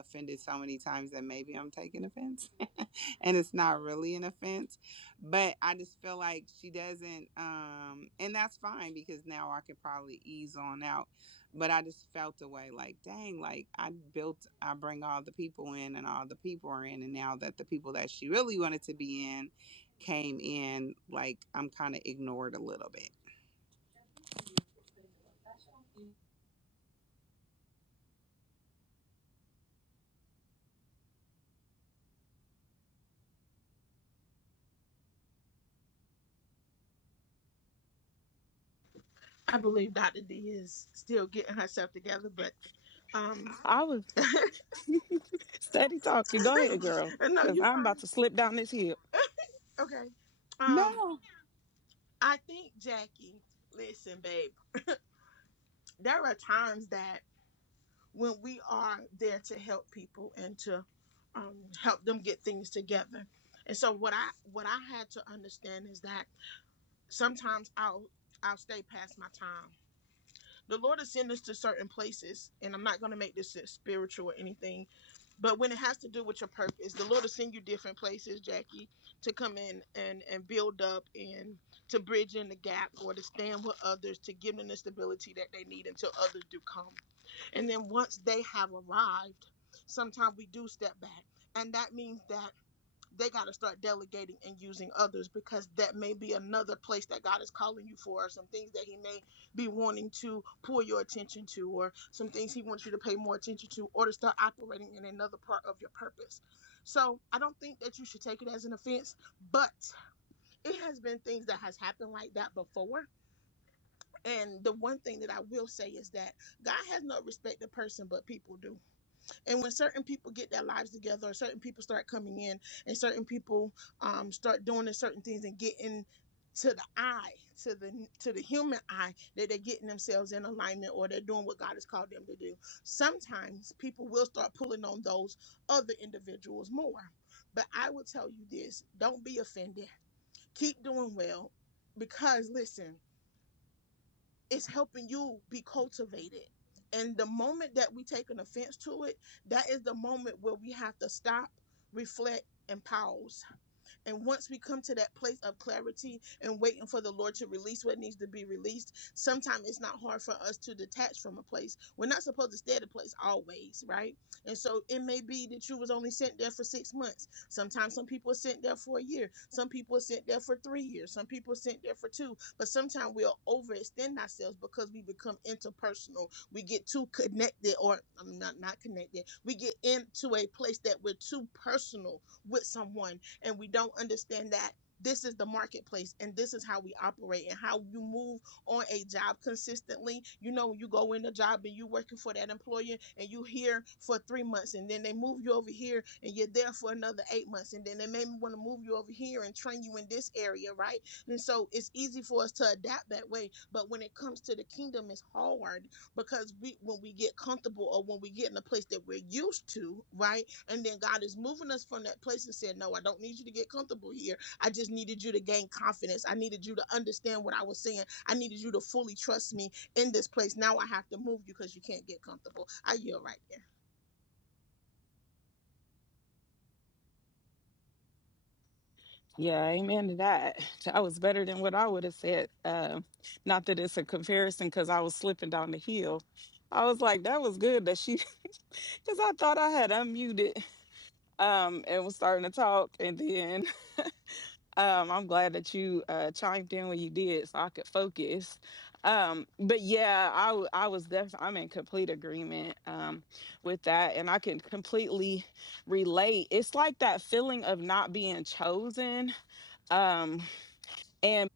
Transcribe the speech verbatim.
offended so many times that maybe I'm taking offense and it's not really an offense, but I just feel like she doesn't, um, and that's fine because now I could probably ease on out, but I just felt a way like, dang, like I built, I bring all the people in and all the people are in. And now that the people that she really wanted to be in came in, like I'm kind of ignored a little bit. I believe Doctor D is still getting herself together, but um, I was steady talking. Go ahead, girl. No, I'm fine. About to slip down this hill. Okay. Um, no. I think, Jackie, listen, babe, there are times that when we are there to help people and to um, help them get things together. And so what I what I had to understand is that sometimes I'll I'll stay past my time. The Lord has sent us to certain places, and I'm not going to make this spiritual or anything, but when it has to do with your purpose, the Lord will send you different places, Jackie, to come in and, and build up and to bridge in the gap or to stand with others, to give them the stability that they need until others do come. And then once they have arrived, sometimes we do step back. And that means that they got to start delegating and using others, because that may be another place that God is calling you for, or some things that he may be wanting to pull your attention to, or some things he wants you to pay more attention to, or to start operating in another part of your purpose. So I don't think that you should take it as an offense, but it has been things that has happened like that before. And the one thing that I will say is that God has no respect of person, but people do. And when certain people get their lives together, or certain people start coming in, and certain people um, start doing certain things and getting to the eye, to the to the human eye, that they're getting themselves in alignment, or they're doing what God has called them to do, sometimes people will start pulling on those other individuals more. But I will tell you this, don't be offended. Keep doing well, because listen, it's helping you be cultivated. And the moment that we take an offense to it, that is the moment where we have to stop, reflect, and pause. And once we come to that place of clarity and waiting for the Lord to release what needs to be released, sometimes it's not hard for us to detach from a place. We're not supposed to stay at a place always, right? And so it may be that you was only sent there for six months. Sometimes some people are sent there for a year. Some people are sent there for three years. Some people are sent there for two. But sometimes we'll overextend ourselves because we become interpersonal. We get too connected, or I'm not, not connected. We get into a place that we're too personal with someone, and we don't understand that this is the marketplace and this is how we operate and how you move on a job consistently. You know, you go in a job and you working for that employer and you here for three months and then they move you over here and you're there for another eight months and then they maybe want to move you over here and train you in this area, right? And so it's easy for us to adapt that way. But when it comes to the kingdom, it's hard, because we when we get comfortable, or when we get in a place that we're used to, right? And then God is moving us from that place and said, no, I don't need you to get comfortable here. I just needed you to gain confidence. I needed you to understand what I was saying. I needed you to fully trust me in this place. Now I have to move you because you can't get comfortable. I yield right there. Yeah, amen to that. That was better than what I would have said. Uh, not that it's a comparison, because I was slipping down the hill. I was like, that was good that she, because I thought I had unmuted um, and was starting to talk. And then um, I'm glad that you uh, chimed in when you did so I could focus. Um, but yeah, I, w- I was definitely, I'm in complete agreement um, with that. And I can completely relate. It's like that feeling of not being chosen. Um, and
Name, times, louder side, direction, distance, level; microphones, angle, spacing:
voice 1, 0.0-14.3 14.6-23.4 24.2-24.6 25.5-26.1 50.7-51.2, right 3 dB, 25° right, 1.7 m, -37 dB
voice 2, 39.2-42.5 42.9-43.7 44.2-44.8 46.3-48.0 49.1-49.5 49.8-50.1 50.6-50.9 52.2-53.4 53.7-55.0 56.0-57.2 58.1-60.8 61.3-63.3 63.5-66.6 67.1-68.1 68.4-69.7 70.5-75.1 75.4-78.9 79.2-81.6 81.9-86.9 87.2-89.3 89.9-91.2 91.5-92.5 93.1-106.3 106.9-109.1 109.4-110.1 110.6-113.1 114.2-118.8 119.2-126.0 126.6-140.0 140.6-141.5 142.0-143.0 144.5-146.5 146.9-151.5 151.9-152.4 152.7-153.6 153.9-164.1 164.4-182.2 182.4-184.7 185.0-223.6, left 4 dB, 55° left, 2.6 m, -36 dB
voice 3, 43.6-44.0 44.9-45.2 45.7-47.1 47.4-49.0 229.1-238.3 238.7-241.1 241.4-261.5, left 3 dB, 15° left, 0.8 m, -31 dB
head